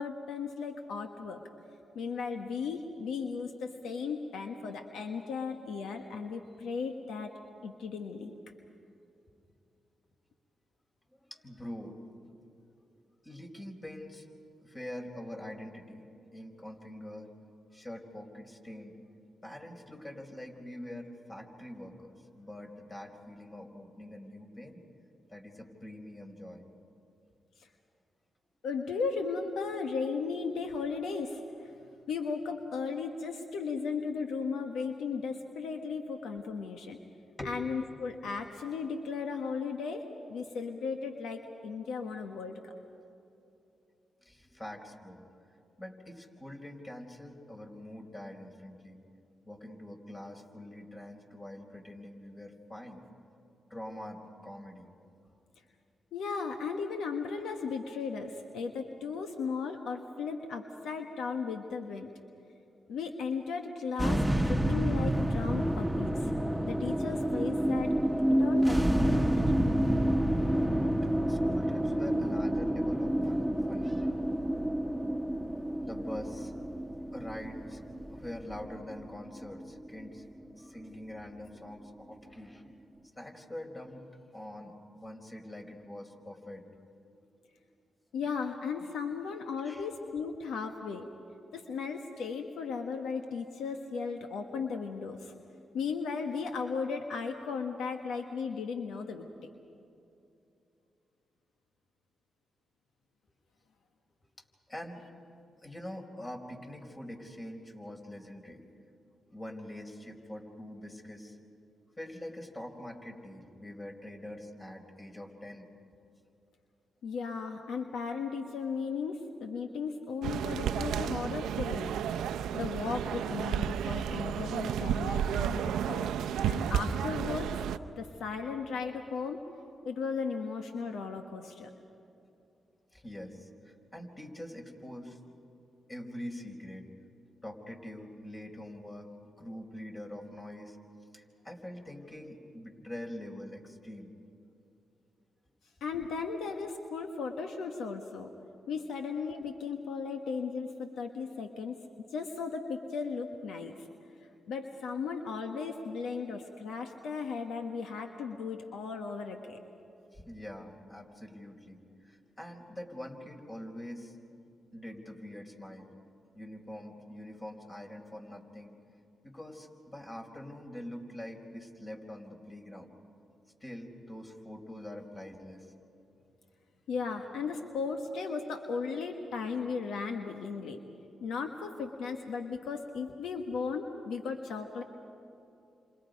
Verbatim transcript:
pens like artwork. Meanwhile, we we used the same pen for the entire year and we prayed that it didn't leak. Bro, leaking pens were our identity. Ink on finger, shirt pocket stained. Parents look at us like we were factory workers, but that feeling of opening a new pen, that is a premium joy. Uh, do you remember rainy day holidays? We woke up early just to listen to the rumor, waiting desperately for confirmation. And when school actually declared a holiday, we celebrated like India won a World Cup. Facts, bro. But if school didn't cancel, our mood died instantly. Walking to a class fully drenched while pretending we were fine. Trauma comedy. Yeah, and even umbrellas betrayed us, either too small or flipped upside down with the wind. We entered class looking like drowned puppies. The teacher's face said, "Get out again." School trips were another level of fun, funny. The bus rides were louder than concerts, kids singing random songs off key. Snacks were dumped on one seat like it was buffet. Yeah, and someone always puked halfway. The smell stayed forever while teachers yelled, "Open the windows." Meanwhile, we avoided eye contact like we didn't know the victim. And you know, a picnic food exchange was legendary. One lace chip for two biscuits felt like a stock market deal. We were traders at age of ten. Yeah, and parent teacher meetings, the meetings, oh my god, it was horror films. The walk with me was emotional. And afterwards, the silent ride home, it was an emotional roller coaster. Yes, and teachers exposed every secret. Talkative, late homework, group leader of noise. I felt thinking betrayal level extreme. And then there were school photo shoots also. We suddenly became polite angels for thirty seconds just so the picture looked nice. But someone always blinked or scratched their head and we had to do it all over again. Yeah, absolutely. And that one kid always did the weird smile. Uniforms, uniforms ironed for nothing. Because by afternoon they looked like we slept on the playground. Still, those photos are priceless. Yeah, and the sports day was the only time we ran willingly. Not for fitness, but because if we won, we got chocolate.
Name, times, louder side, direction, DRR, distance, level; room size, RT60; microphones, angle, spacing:
voice 1, 0.0-1.4 1.9-7.4 7.6-8.3 27.6-27.7 28.6-31.8 32.1-37.0 37.4-42.7 56.1-62.1 62.9-66.3 66.6-68.0 68.3-69.3 72.1-72.4 88.1-91.1 91.5-95.3 95.7-99.5 117.0-122.0 122.5-126.1 126.5-127.6 128.0-129.5 129.8-131.7 145.8-148.3 148.7-151.8 152.1-153.9 154.5-159.6 176.9-180.8 181.2-184.8, left 5 dB, 80° left, 5 dB, 1.3 m, -36 dB
voice 2, 11.1-12.0 13.2-14.3 14.6-16.0 16.3-17.3 17.7-18.9 19.4-24.8 25.3-26.6 37.4-37.6 44.2-45.2 45.8-49.0 49.5-53.0 53.7-54.9 71.3-74.2 75.7-76.6 77.1-80.2 80.6-82.7 83.2-84.7 85.0-86.6 89.6-89.9 104.7-105.0 105.6-108.6 109.3-111.4 112.0-115.7 132.9-135.2 135.9-136.9 137.4-140.8 141.1-144.1 160.1-164.2 164.7-165.9 166.3-168.8 169.2-173.0 173.6-175.7 183.1-183.2, left 1 dB, 30° left, 3 dB, 4.5 m, -44 dB
sound 1, 64.0-80.4, right 1 dB, 5° right, 1.4 m, -29 dB
sound 2, 120.2-127.8, right 9 dB, 85° right, 0.6 m, -32 dB
29.0 x 27.0 x 5.3 m, 2.7 s
supercardioid pair, 50°, 0 cm